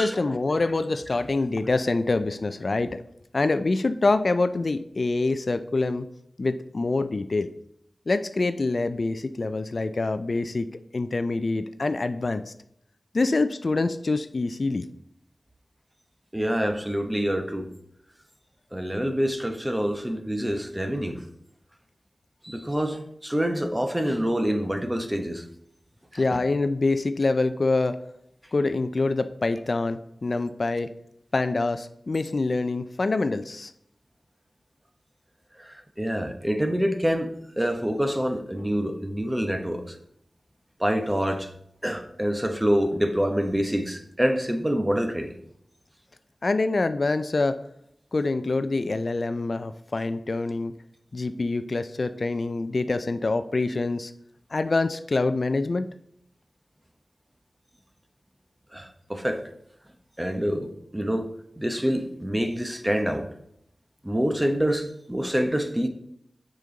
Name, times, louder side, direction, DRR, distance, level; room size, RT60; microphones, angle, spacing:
voice 1, 0.0-3.0 3.3-6.1 6.4-7.5 8.1-10.7 10.9-12.5 13.1-14.9 26.1-28.0 28.5-30.9 31.3-33.7 46.4-47.6 48.1-50.7 51.1-54.1 54.5-55.9, left 3 dB, 55° left, 11 dB, 0.3 m, -25 dB
voice 2, 16.3-17.7 18.7-21.2 22.4-25.4 26.1-26.4 35.6-37.3 37.6-40.0 40.8-41.5 41.8-45.3 58.7-59.4 60.2-63.3 64.0-65.9, equal, 10° right, 6 dB, 0.8 m, -26 dB
6.5 x 5.1 x 3.8 m, 0.73 s
wide cardioid pair, 70°, 0 cm